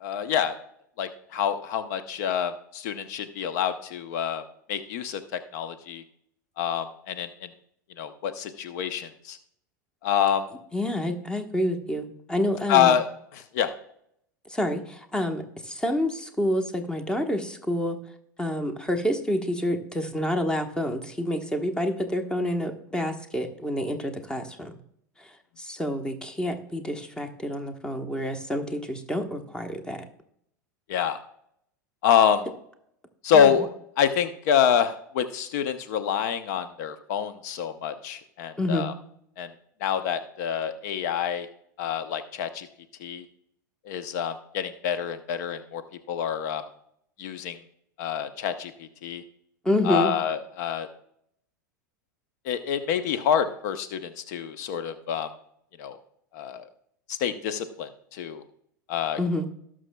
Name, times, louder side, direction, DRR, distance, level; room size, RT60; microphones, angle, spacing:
voice 1, 0.0-0.6 1.0-6.0 6.6-7.5 8.0-9.4 10.0-10.5 12.7-13.1 13.3-13.7 30.9-31.2 32.0-32.5 33.2-33.7 34.0-38.9 39.4-39.5 39.8-41.5 41.8-42.7 43.0-43.2 43.9-45.8 46.1-46.6 47.2-47.6 48.0-49.2 49.8-50.9 52.4-55.3 55.8-56.0 56.3-56.7 57.1-58.4 58.9-59.2, left 8 dB, 60° left, 10 dB, 0.7 m, -26 dB
voice 2, 10.7-12.9 14.5-18.0 18.4-24.8 25.2-25.3 25.6-30.0 33.3-33.5 38.6-38.9 49.6-50.1 59.2-59.5, left 1 dB, 10° left, 6 dB, 1.2 m, -28 dB
18.5 x 6.2 x 2.3 m, 0.71 s
hypercardioid pair, 90°, 10 cm